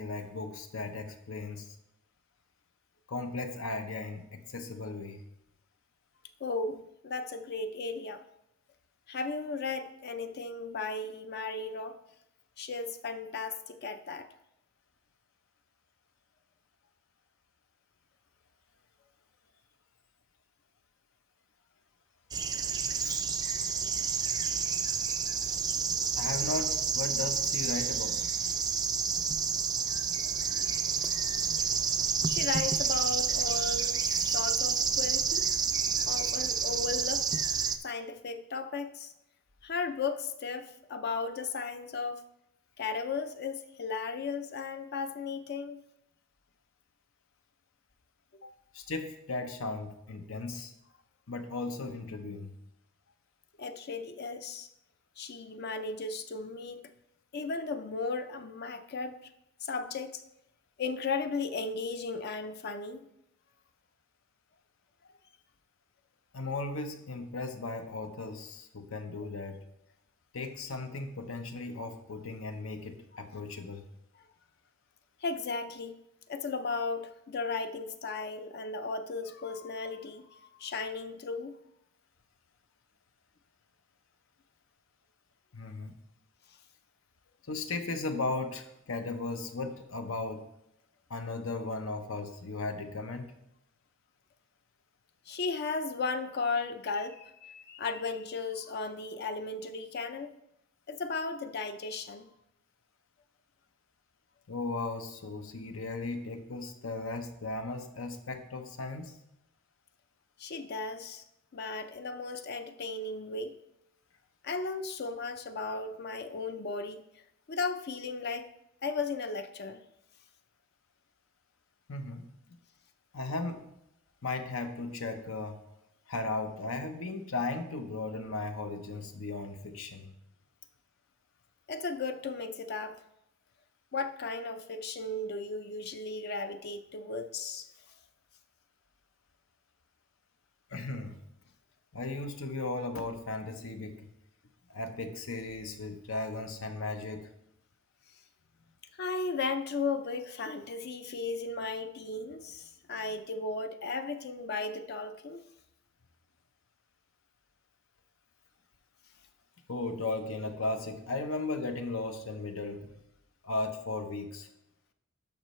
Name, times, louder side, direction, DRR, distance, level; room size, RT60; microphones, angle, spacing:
voice 1, 0.0-1.8 3.1-5.2 23.0-23.2 26.2-28.2 48.7-50.7 51.3-52.5 66.3-69.6 70.3-73.9 85.5-85.9 87.5-90.4 91.1-93.4 104.5-109.2 121.9-122.2 123.1-123.7 124.2-125.6 126.1-130.1 140.7-141.2 141.9-144.1 144.7-147.3 159.7-162.9 163.4-164.5, left 3 dB, 85° left, 7 dB, 0.9 m, -36 dB
voice 2, 6.4-8.2 9.1-12.0 12.6-14.3 32.3-35.5 36.1-37.4 37.8-39.1 39.6-42.2 42.8-45.8 48.4-48.5 53.6-54.7 55.2-56.8 57.3-59.2 59.6-60.2 60.8-63.0 73.3-73.4 75.2-76.0 76.3-81.6 95.3-100.3 100.9-102.3 110.4-111.2 111.5-113.6 114.4-117.0 117.5-118.5 118.8-119.9 131.7-133.0 133.9-137.7 148.9-155.4, left 4 dB, 50° left, 8 dB, 0.5 m, -35 dB
sound 1, 22.3-37.8, right 6 dB, 20° right, 0.3 m, -29 dB
12.0 x 5.4 x 3.1 m, 0.83 s
head